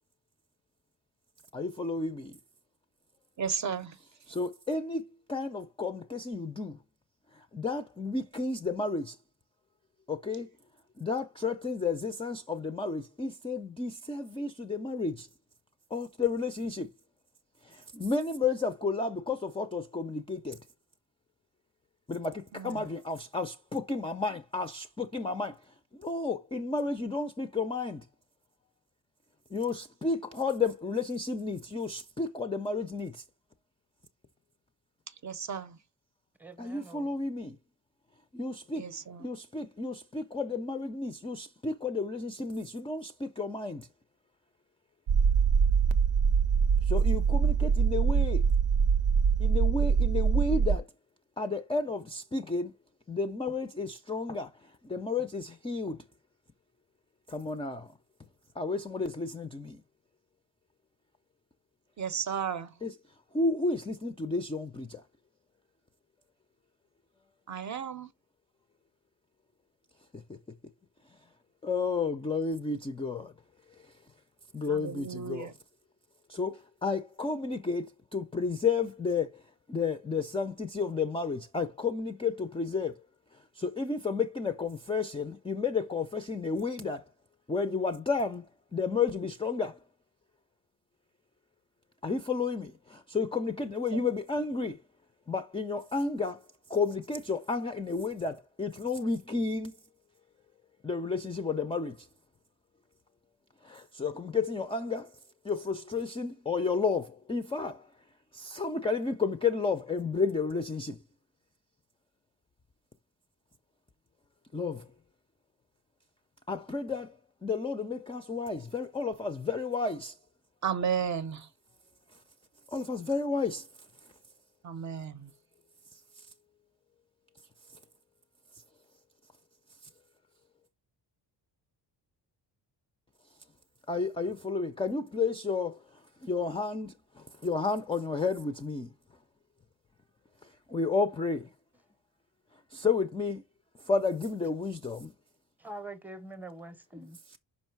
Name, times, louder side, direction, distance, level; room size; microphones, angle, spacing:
voice 1, 1.5-2.4 4.3-5.0 5.3-6.8 7.3-9.2 10.1-10.5 11.0-15.3 15.9-16.9 17.6-20.6 22.1-25.6 26.0-28.1 29.5-33.2 36.6-37.6 38.3-38.8 39.2-43.9 46.8-48.5 49.4-50.8 51.4-52.7 53.1-56.0 57.3-57.9 58.6-59.8 62.8-62.9 63.3-65.0 70.3-70.4 71.6-73.3 74.5-75.5 76.3-79.4 79.7-83.0 83.6-87.1 87.5-88.5 88.7-89.8 92.0-94.8 95.3-96.4 96.7-99.7 100.8-102.1 103.6-105.1 105.4-107.9 108.3-111.0 114.5-114.9 116.5-120.2 122.7-123.7 133.9-135.8 136.2-138.9 140.7-141.5 142.7-143.4 143.8-145.1, left 4 dB, 15° left, 0.3 m, -32 dB
voice 2, 3.4-4.0 22.5-22.9 35.1-35.8 38.7-39.3 62.0-62.8 67.5-68.1 74.7-75.5 93.9-94.0 120.6-121.5 124.6-125.3, right 7 dB, 40° right, 0.6 m, -34 dB
voice 3, 36.4-37.1 145.6-147.2, right 2 dB, 5° right, 0.7 m, -44 dB
sound 1, 45.1-50.8, right 6 dB, 80° right, 0.7 m, -24 dB
5.6 x 5.3 x 4.5 m
cardioid pair, 160°, 43 cm